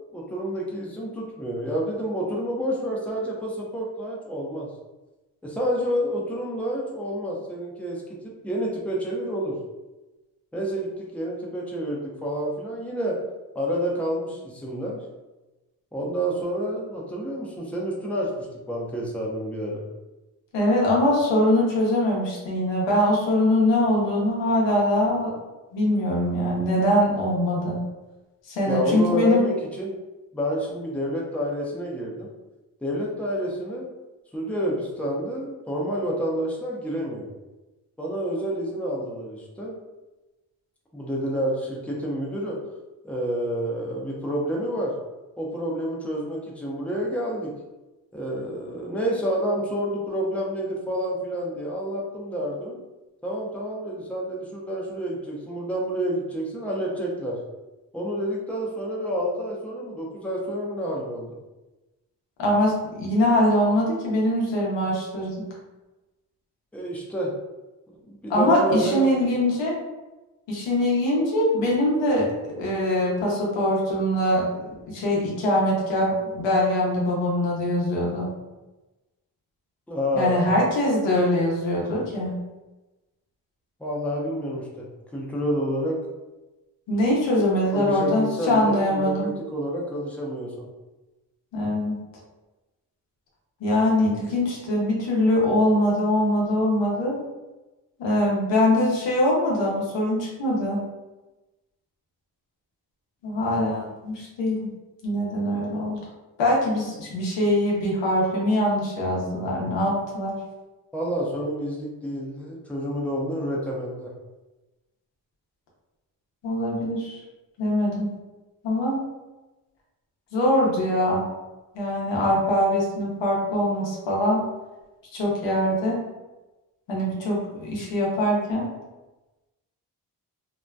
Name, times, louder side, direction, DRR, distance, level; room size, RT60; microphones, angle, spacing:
voice 1, 0.1-4.7 5.4-8.2 8.4-9.6 10.5-13.2 13.5-15.0 15.9-19.8 28.7-29.9 30.3-32.3 32.8-33.9 34.3-37.3 38.0-39.7 40.9-42.6 43.0-44.9 45.4-47.5 48.1-52.8 53.2-57.4 57.9-61.3 66.7-67.3 68.0-69.1 79.9-80.5 83.8-84.9 85.1-86.0 87.7-90.7 110.9-114.1, equal, 5° left, -3 dB, 0.7 m, -29 dB
voice 2, 20.5-25.3 25.7-27.8 28.5-29.5 62.4-65.4 68.3-69.8 70.5-72.3 72.5-74.5 74.9-78.3 80.1-82.4 86.9-89.3 91.5-92.0 93.6-97.2 98.0-100.8 103.2-104.7 105.0-106.0 106.4-110.4 116.4-117.2 117.6-118.1 118.6-119.0 120.3-121.2 121.7-124.4 125.1-126.0 126.9-128.7, left 1 dB, 90° left, -3 dB, 0.8 m, -23 dB
2.7 x 2.1 x 2.2 m, 1.1 s
supercardioid pair, 45°, 43 cm